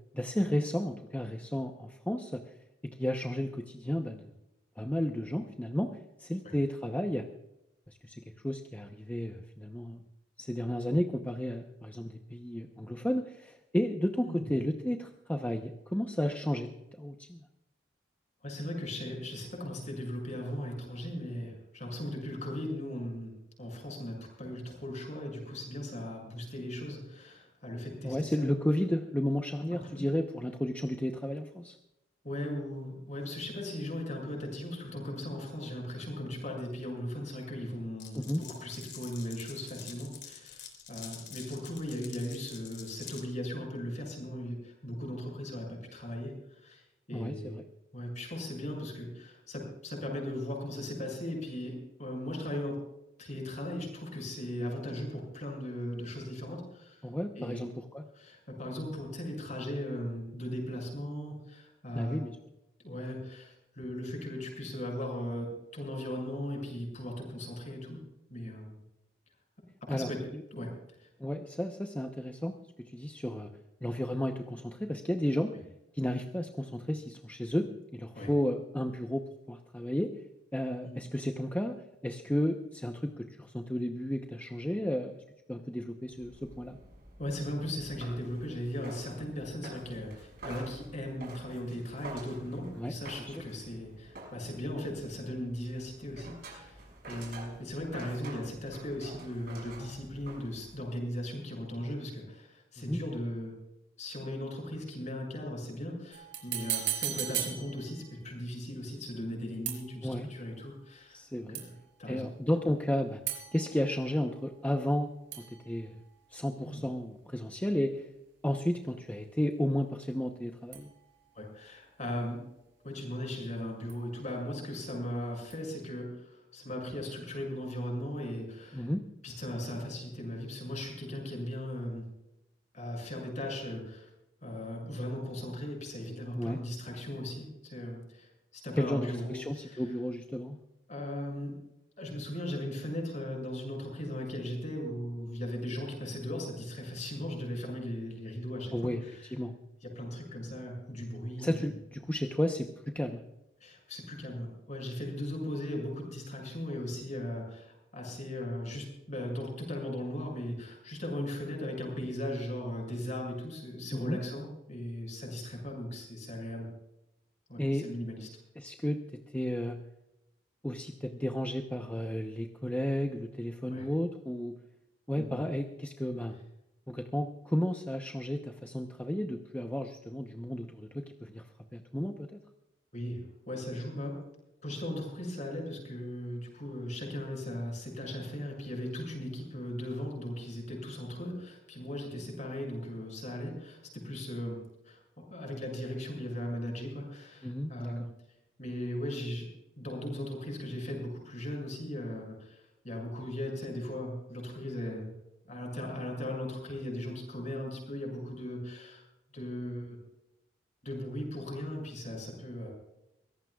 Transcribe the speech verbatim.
d'assez récent, en tout cas récent en France et qui a changé le quotidien, bah, de pas mal de gens finalement, c'est le télétravail. Parce que c'est quelque chose qui est arrivé, heu, finalement ces dernières années comparé à, par exemple, des pays, heu, anglophones et de ton côté, le télétravail, comment ça a changé ta routine? Ouais, c'est vrai que je sais je sais pas comment c'était développé avant à l'étranger, mais j'ai l'impression que depuis le covid, nous, on en France, on n'a pas eu trop le choix et du coup, c'est bien, ça a boosté les choses. Heu, le fait de Ouais, tester c'est ça. le Covid, le moment charnière, tu dirais, pour l'introduction du télétravail en France? Ouais ou ouais, parce que je sais pas si les gens étaient un peu à tatillon, c'est tout le temps comme ça en France, j'ai l'impression, comme tu parles des pays anglophones, c'est vrai qu'ils vont Mmh beaucoup mh. plus explorer de nouvelles choses facilement. Heu, mais pour le coup, oui, il y a eu il y a eu ce cette obligation un peu de le faire, sinon il beaucoup d'entreprises auraient pas pu travailler Ouais, c'est et vrai. ouais, puis je pense c'est bien parce que ça ça permet de voir comment ça s'est passé et puis, heu, moi je travaille en télétravail et je trouve que c'est avantageux pour plein de de choses différentes Ouais, par exemple, et pourquoi? heu, par exemple, pour, tu sais, les trajets, hem, de déplacement, Ah oui, heu, bien sûr. ouais, le le fait que tu puisses, heu, avoir, heu, ton environnement et puis pouvoir te concentrer et tout, mais heu, après ça peut Alors, heu, être ouais. ouais, ça ça c'est intéressant ce que tu dis sur, heu, l'environnement et te concentrer parce qu'il y a des gens qui n'arrivent pas à se concentrer s'ils sont chez eux. Il leur Ouais. faut, heu, un bureau pour pouvoir travailler. Heu, est-ce Mmh. que c'est ton cas? Est-ce que c'est un truc que tu ressentais au début et que tu as changé? Heu, est-ce que tu peux un peu développer ce ce point-là? Ouais, c'est vrai, en plus, c'est ça que j'allais développer. J'allais dire, certaines personnes, c'est vrai qu'il y en a qui aiment travailler en télétravail et d'autres non et Ouais, ça, je bien trouve sûr. que c'est, bah, c'est bien en fait, ça ça donne une diversité aussi et et c'est vrai que tu as raison, il y a cet aspect aussi de de discipline, de s d'organisation qui rentre en jeu parce que c'est Mmh dur mh. de si on est une entreprise qui met un cadre, c'est bien, mais heu, si on peut être à son compte aussi, c'est plus difficile aussi de se donner des limites, une Ouais, structure et tout, c'est donc vrai heu, tu as et raison. alors, dans ton cas, bah, qu'est-ce qui a changé entre avant, quand tu étais, heu, cent pour cent en présentiel et ensuite quand tu as été au moins partiellement en télétravail? Ouais, hem, ouais, tu demandais si j'avais un bureau et tout. Bah, moi, ce que ça m'a fait, c'est que ça m'a appris à structurer mon environnement et Mmh mh. puis ça ça a facilité ma vie parce que moi, je suis quelqu'un qui aime bien, hem, heu, faire des tâches, heu heu, vraiment concentré et puis ça évite d'avoir plein de Ouais. distractions aussi. Tu sais, heu, si tu as pas Quel un genre de distraction bureau si tu es au bureau justement? Hem, je me souviens, j'avais une fenêtre, heu, dans une entreprise dans laquelle j'étais où il y avait des gens qui passaient dehors, ça distrait facilement, je devais fermer les les rideaux à chaque fois. Ouais, effectivement. Il y a plein de trucs comme ça ou du Ça, bruit, heu tu du coup, chez toi, c'est plus calme? C'est plus calme. Ouais, j'ai fait les deux opposés, beaucoup de distractions et aussi, heu, assez, heu, juste, bah, dans totalement dans le noir, mais juste avoir une fenêtre avec un paysage, genre, heu, des arbres et tout, c'est c'est Mmh mh. relaxant et ça distrait pas, donc c'est c'est agréable. Ouais, c'est Et minimaliste. est-ce que tu étais, heu, aussi peut-être dérangé par, heu, les collègues, le téléphone ou Ouais. autre? Ou ouais, Mmh. pareil, qu'est-ce que ben, concrètement, comment ça a changé ta façon de travailler, de plus avoir justement du monde autour de toi qui peut venir frapper à tout moment peut-être? Oui, ouais, ça joue. Bah, quand j'étais en entreprise, ça allait parce que du coup, heu, chacun avait sa ses tâches à faire et puis il y avait toute une équipe, heu, de vente, donc ils étaient tous entre eux. Puis moi, j'étais séparé, donc heu, ça allait. C'était plus, heu, avec la direction qu'il y avait à manager, quoi. Mmh mh. Heu, D'accord. mais ouais, j'ai j dans d'autres entreprises que j'ai faites beaucoup plus jeunes aussi, heu, il y a beaucoup il y a tu sais, des fois, l'entreprise est à l'intér à l'intérieur de l'entreprise, il y a des gens qui commèrent un petit peu, il y a beaucoup de de de bruit pour rien et puis ça ça peut, heu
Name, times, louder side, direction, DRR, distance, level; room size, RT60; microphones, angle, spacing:
voice 1, 0.1-2.4 3.0-4.3 4.8-5.9 6.2-7.3 8.0-8.2 8.4-10.0 10.4-16.7 17.0-17.4 28.0-31.7 38.1-38.4 47.1-47.6 57.0-58.0 61.9-62.3 69.9-70.4 71.2-72.5 72.9-73.5 73.8-75.5 76.0-80.1 80.5-81.7 82.0-85.2 85.5-86.8 92.8-92.9 93.3-93.4 102.9-103.0 110.0-110.3 111.1-111.6 112.1-113.2 113.5-115.1 115.7-115.9 116.3-118.1 118.4-120.9 128.7-129.0 136.3-136.6 138.8-140.6 148.7-149.0 149.3-149.5 151.4-153.2 163.9-164.2 167.6-167.9 168.6-169.0 169.3-169.8 170.6-174.5 175.1-176.4 176.9-181.4 181.7-182.3 197.4-197.9, equal, 10° left, 3 dB, 0.8 m, -33 dB
voice 2, 18.4-23.3 23.6-28.5 29.8-30.1 32.2-46.8 47.1-47.6 47.9-52.7 53.2-57.0 57.3-57.6 58.1-62.2 62.8-68.0 68.3-68.8 69.8-70.2 70.5-70.7 71.0-71.1 78.1-78.3 80.8-81.0 87.2-103.6 104.0-111.2 111.5-111.7 112.0-112.3 116.6-116.8 121.3-122.4 122.8-128.9 129.2-132.1 132.7-134.1 134.4-139.8 140.9-141.5 142.0-149.2 149.8-151.8 153.6-166.7 167.5-168.3 173.7-173.9 175.2-175.4 182.9-184.2 184.6-194.6 194.8-195.0 195.3-198.1 198.6-199.5 199.8-205.1 205.5-209.1 209.3-210.0 210.8-212.7, left 1 dB, 45° left, 0 dB, 7.1 m, -38 dB
Glass, 38.0-43.2, left 9 dB, 65° left, 3.5 m, -47 dB
sound 1, 86.0-100.9, right 2 dB, 55° right, 6.0 m, -49 dB
sound 2, 106.1-108.2 109.7-110.3 111.5-112.0 113.3-115.0 115.3-116.5 120.7-121.5 123.9-124.5 125.5-125.6, right 11 dB, 70° right, 4.4 m, -39 dB
23.0 x 17.5 x 2.4 m, 0.88 s
head